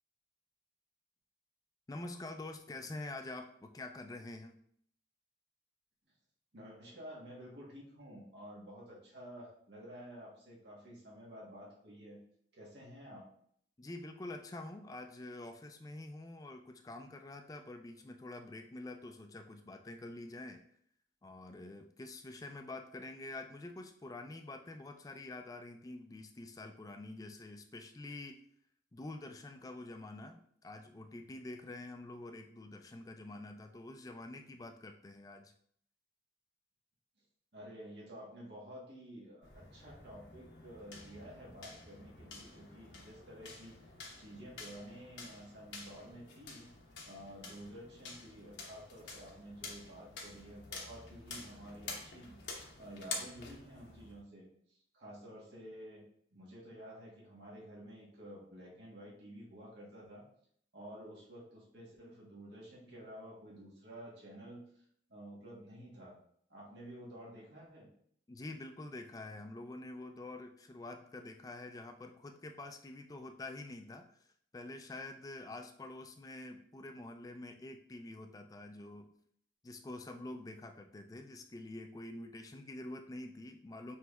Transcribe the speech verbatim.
नमस्कार दोस्त, कैसे हैं? आज आप क्या कर रहे हैं? नमस्कार। मैं बिल्कुल ठीक हूँ और बहुत अच्छा लग रहा है, आपसे काफी समय बाद बात हुई है। कैसे हैं आप? जी बिल्कुल अच्छा हूँ। आज ऑफिस में ही हूँ और कुछ काम कर रहा था, पर बीच में थोड़ा ब्रेक मिला तो सोचा कुछ बातें कर ली जाएं। और किस विषय में बात करेंगे आज? मुझे कुछ पुरानी बातें बहुत सारी याद आ रही थी, बीस तीस साल पुरानी, जैसे स्पेशली दूरदर्शन का वो जमाना। आज ओटीटी देख रहे हैं हम लोग, और एक दूरदर्शन का जमाना था, तो उस जमाने की बात करते हैं आज। अरे, ये तो आपने बहुत ही अच्छा टॉपिक दिया है बात करने के लिए, क्योंकि जिस तरह की चीजें पुराने अ, सन दौर में थी, अ, दूरदर्शन की अ, खासतौर से आपने जो बात करी है, बहुत ही हमारी अच्छी अ, यादें जुड़ी हैं उन चीजों से। खासतौर से मुझे तो याद है कि हमारे घर में एक ब्लैक एंड वाइट टीवी हुआ करता था, और उस वक्त उस पे सिर्फ दूरदर्शन के अलावा कोई दूसरा चैनल अ, उपलब्ध नहीं था। आपने भी वो दौर देखा है? जी बिल्कुल देखा है। हम लोगों ने वो दौर शुरुआत का देखा है जहां पर खुद के पास टीवी तो होता ही नहीं था। पहले शायद आस पड़ोस में पूरे मोहल्ले में एक टीवी होता था, जो जिसको सब लोग देखा करते थे, जिसके लिए कोई इनविटेशन की जरूरत नहीं थी। मालूम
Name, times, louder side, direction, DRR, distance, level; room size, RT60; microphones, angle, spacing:
voice 1, 1.9-4.6 13.8-20.6 21.2-28.4 28.9-35.5 68.3-74.3 74.5-79.1 79.6-84.0, left 2 dB, 20° left, 6 dB, 0.3 m, -47 dB
voice 2, 6.5-12.2 12.5-13.3 37.5-46.7 47.0-52.4 52.8-56.1 56.3-60.2 60.7-64.8 65.1-66.2 66.5-67.9, equal, 75° right, -5 dB, 1.3 m, -51 dB
sound 1, 39.4-54.2, left 3 dB, 85° left, 1.0 m, -49 dB
5.9 x 3.2 x 2.3 m, 0.65 s
head